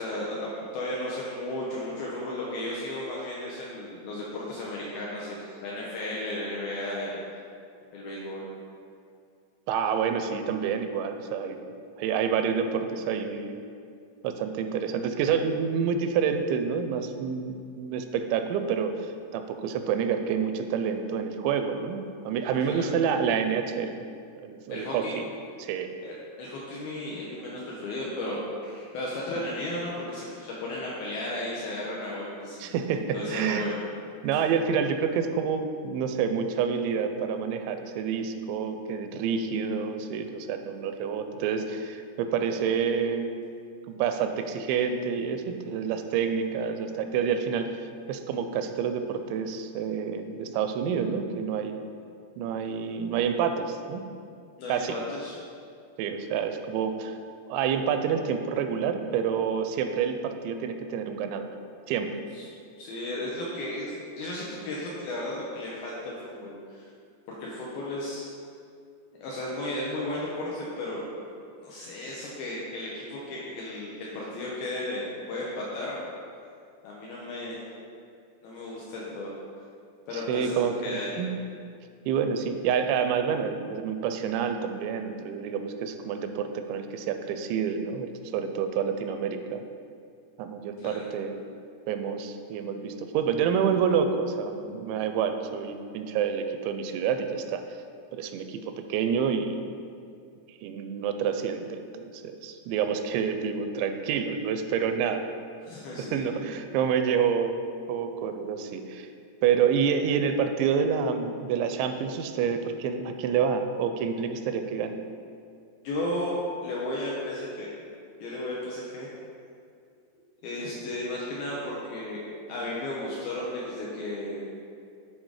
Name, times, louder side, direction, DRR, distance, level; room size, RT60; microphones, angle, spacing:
voice 1, 0.0-7.3 7.9-8.5 22.6-22.9 24.7-25.1 26.0-26.1 26.4-32.7 33.1-33.7 54.6-55.4 56.2-56.3 62.3-62.4 62.8-66.9 67.3-68.3 69.2-71.0 71.6-76.0 76.8-77.6 78.4-79.3 80.1-81.2 90.8-91.1 105.6-106.5 115.8-116.4 116.6-117.7 118.2-119.1 120.4-122.2 122.5-124.5, left 1 dB, 80° left, -5 dB, 2.2 m, -34 dB
voice 2, 9.7-11.7 12.0-13.6 14.2-24.0 24.4-25.1 25.6-25.9 32.6-33.7 34.2-43.3 43.9-47.7 48.1-51.8 52.4-54.0 54.7-55.0 56.0-57.1 57.5-61.4 61.9-62.2 80.1-81.3 82.1-89.6 90.4-91.4 91.9-97.6 98.1-98.6 98.9-99.6 100.6-105.3 106.0-107.6 107.9-109.1 109.4-115.0, right 7 dB, 90° right, 7 dB, 2.8 m, -28 dB
8.7 x 3.8 x 4.7 m, 2.4 s
omnidirectional pair, 5.0 m